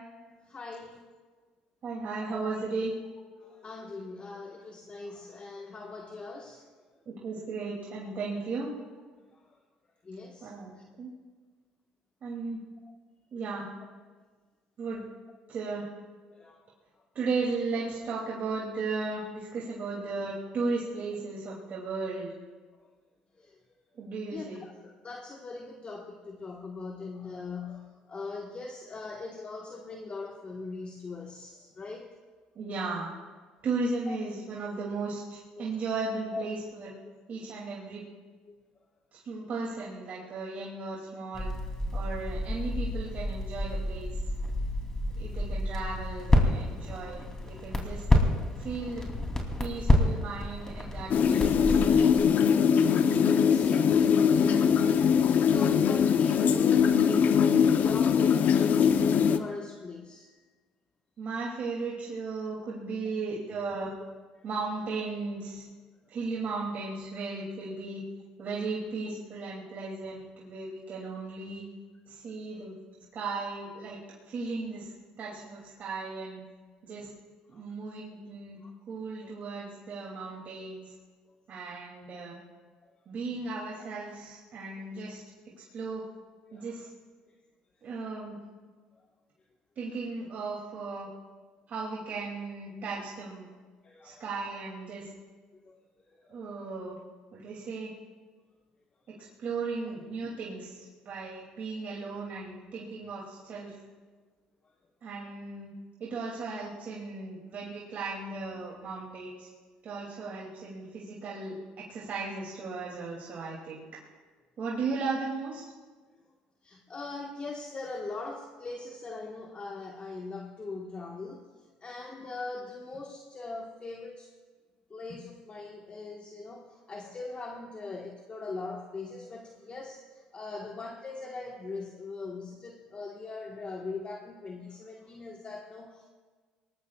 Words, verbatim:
Hi, Hi, hi, how was the day? I'm doing. Uh, it was nice. And how about yours? It was great and thank you for Yes. asking. And yeah, would uh, today let's talk about the discuss about the tourist places of the world. What do you Yeah, say? that's, that's a very good topic to talk about, and uh, uh, yes, uh, it'll also bring a lot of memories to us, right? Yeah, tourism is one of the most enjoyable place for each and every s- person, like a young or small, or any people can enjoy the place. If they can travel, they can enjoy, they can just feel peaceful mind at that place. So, what do you do in your favorite tourist place? My favorite uh, could be the mountains, hilly mountains, where it will be very peaceful and pleasant, where we can only see the sky, like feeling this touching of sky and just moving mm, cool towards the mountains and uh, being ourselves and just explore, just um, thinking of uh, how we can touch the m- sky and just uh, what do I say, exploring new things by being alone and thinking of self. And it also helps in when we climb the mountains, it also helps in physical exercises to us also, I think. What do you love the most? Uh, yes, there are a lot of places that I know I, I love to travel, and uh, the most uh, favorite place of mine is, you know, I still haven't uh, explored a lot of places, but yes, uh, the one place that I had res- uh, visited earlier, uh, way back in twenty seventeen, is that no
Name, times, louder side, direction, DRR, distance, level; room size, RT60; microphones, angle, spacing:
voice 1, 0.2-1.1 2.3-2.5 3.4-6.7 9.2-9.6 10.0-10.5 15.5-15.6 16.3-16.6 16.9-17.0 22.8-22.9 23.3-23.6 24.3-32.2 34.1-34.2 35.6-35.7 36.1-36.5 38.5-38.6 48.4-48.6 53.4-54.9 55.4-60.4 63.8-63.9 64.4-64.5 77.5-77.7 78.6-78.7 79.2-79.3 82.8-82.9 86.5-86.9 87.2-87.3 88.9-89.0 91.0-91.1 93.8-94.3 95.6-95.8 96.1-96.4 99.2-99.3 105.2-105.3 112.0-112.1 115.2-115.3 116.6-121.5 121.8-124.3 124.9-136.1, left 3 dB, 35° left, 1 dB, 1.6 m, -41 dB
voice 2, 1.8-2.9 7.1-8.7 10.4-10.7 11.0-11.1 12.2-12.6 13.3-13.7 14.8-15.0 15.5-15.9 17.1-22.3 24.0-24.6 32.5-33.1 33.6-36.6 37.3-38.0 39.1-41.5 41.9-44.1 45.2-48.0 48.6-49.0 49.6-52.2 61.2-63.9 64.4-65.7 66.1-68.0 68.4-71.6 72.1-72.7 73.1-74.0 74.3-74.9 75.2-76.4 76.8-77.1 77.5-78.6 78.9-80.8 81.5-82.4 83.1-85.2 85.7-86.0 86.5-86.9 87.8-88.4 89.8-91.1 91.7-93.5 94.0-95.1 96.3-96.9 97.3-97.9 99.1-103.7 105.0-105.7 106.0-109.5 109.8-113.9 114.6-115.6, right 3 dB, 50° right, -4 dB, 2.9 m, -36 dB
Crackle, 41.3-52.2, left 1 dB, 20° left, 3.3 m, -29 dB
sound 1, 51.1-59.4, left 7 dB, 55° left, 0.9 m, -22 dB
23.0 x 19.5 x 2.5 m, 1.4 s
hypercardioid pair, 65°, 3 cm